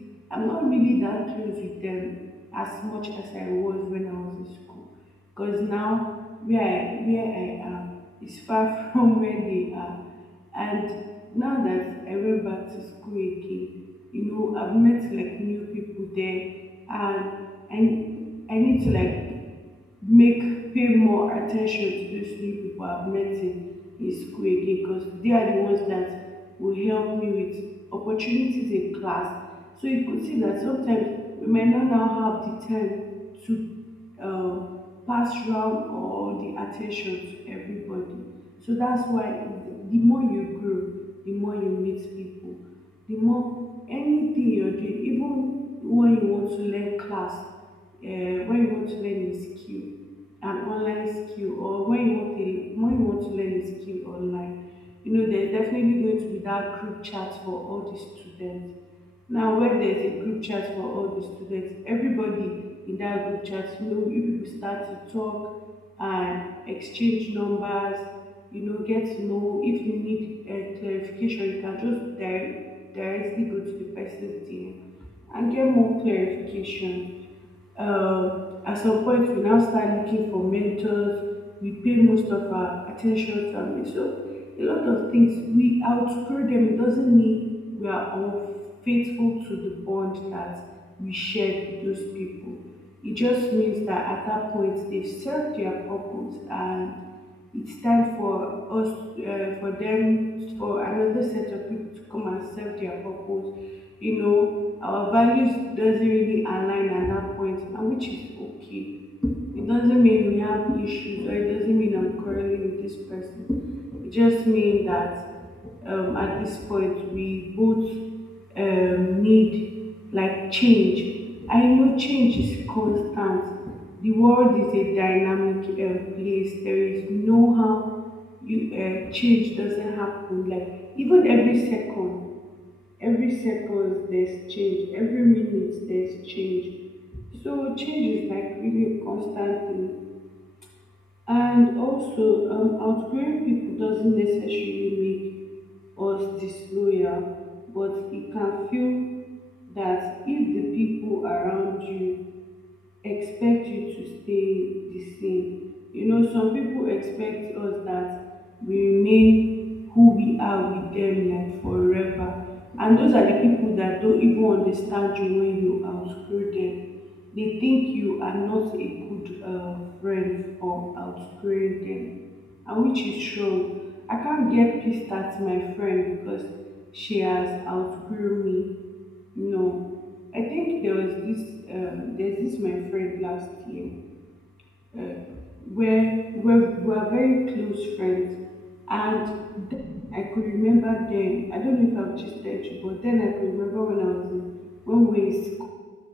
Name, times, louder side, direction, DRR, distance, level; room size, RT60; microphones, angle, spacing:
voice 1, 0.3-2.1 2.5-4.5 4.7-4.8 5.4-6.0 6.4-7.9 8.2-9.9 10.5-11.0 11.3-13.7 14.1-16.5 16.9-17.3 17.7-19.3 20.0-23.6 24.0-26.1 26.6-27.5 27.9-29.3 29.8-31.1 31.4-33.0 33.4-33.6 34.2-34.6 35.1-38.2 38.6-40.8 41.3-42.6 43.1-43.5 43.9-45.5 45.8-47.4 48.0-49.4 49.7-49.9 50.4-51.1 51.4-54.5 55.0-58.6 59.3-62.5 62.9-65.4 66.0-66.4 66.7-68.0 68.5-72.6 72.9-74.7 75.3-77.0 77.7-78.4 78.6-81.2 81.6-84.2 84.6-87.4 87.7-88.4 88.8-90.5 91.0-92.6 93.0-97.0 97.5-100.3 100.6-101.8 102.1-103.7 104.0-104.5 104.8-108.9 109.2-113.5 113.9-118.0 118.5-119.6 120.1-121.1 121.4-123.5 124.0-127.8 128.4-130.6 130.9-132.2 133.0-136.7 137.3-140.0 141.3-145.3 146.0-147.2 147.7-149.1 149.7-152.2 153.0-155.5 155.9-158.1 158.6-159.4 159.9-162.4 162.7-166.8 167.3-172.1 172.7-173.7 174.1-176.4 176.9-178.7 179.4-179.8 180.3-183.4 183.7-183.9 184.9-185.2 185.6-188.3 188.9-194.5 194.9-195.6, left 1 dB, ahead, -3 dB, 2.0 m, -24 dB
13.5 x 5.1 x 6.2 m, 1.4 s
head